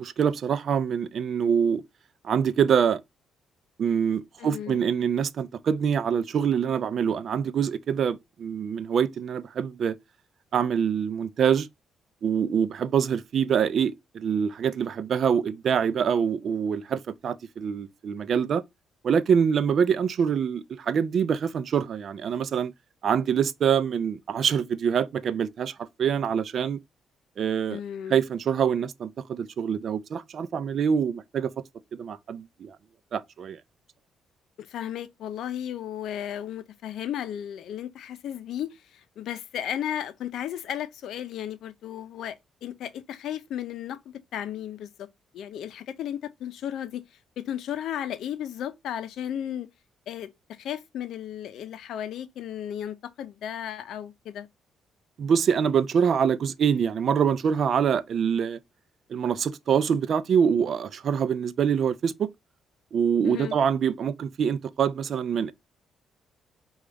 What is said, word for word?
مشكلة بصراحة من إنه عندي كده إمم، خوف إمم. من إن الناس تنتقدني على الشغل اللي أنا باعمله، أنا عندي جزء كده من هوايتي إن أنا باحب أعمل مونتاج، و وباحب أظهر فيه بقى إيه، الحاجات اللي باحبها وإبداعي بقى و والحرفة بتاعتي في ال في المجال ده، ولكن لمّا باجي أنشر ال الحاجات دي باخاف أنشرها، يعني أنا مثلًا عندي ليستة من عشر فيديوهات ما كمّلتهاش حرفيًا علشان آآ، إمم. خايف أنشرها والناس تنتقد الشغل ده، وبصراحة مش عارف أعمل إيه ومحتاج أفضفض كده مع حد يعني أرتاح شوية يعني بصراحة. فاهماك والله و ومتفهمة ال اللي أنت حاسس بيه، بس أنا كنت عايزة أسألك سؤال يعني برضه، هو أنت أنت خايف من النقد بتاع مين بالضبط؟ يعني الحاجات اللي أنت بتنشرها دي، بتنشرها على إيه بالضبط علشان آآ تخاف من ال اللي حواليك إن ينتقد ده أو كده؟ بُصّي، أنا بانشرها على جزئين، يعني مرّة بانشرها على ال المنصات التواصل بتاعتي، وأشهرها بالنسبة لي اللي هو الفيسبوك، و وده اهم. طبعًا بيبقى ممكن فيه انتقاد مثلًا من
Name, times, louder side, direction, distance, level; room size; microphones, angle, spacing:
voice 1, 0.0-1.8 2.2-3.0 3.8-10.0 10.5-11.7 12.2-18.6 19.0-22.7 23.0-25.7 26.0-26.8 27.4-27.8 28.1-31.5 32.0-32.8 33.1-33.6 55.2-58.6 59.1-62.3 62.9-65.5, right 7 dB, 60° right, 0.4 m, -25 dB
voice 2, 4.4-4.9 27.7-28.2 34.6-42.4 42.6-45.1 45.3-47.0 47.4-49.7 50.1-50.3 50.6-54.5 63.2-63.6, left 10 dB, 75° left, 0.5 m, -34 dB
4.9 x 2.4 x 3.9 m
cardioid pair, 90°, 0 cm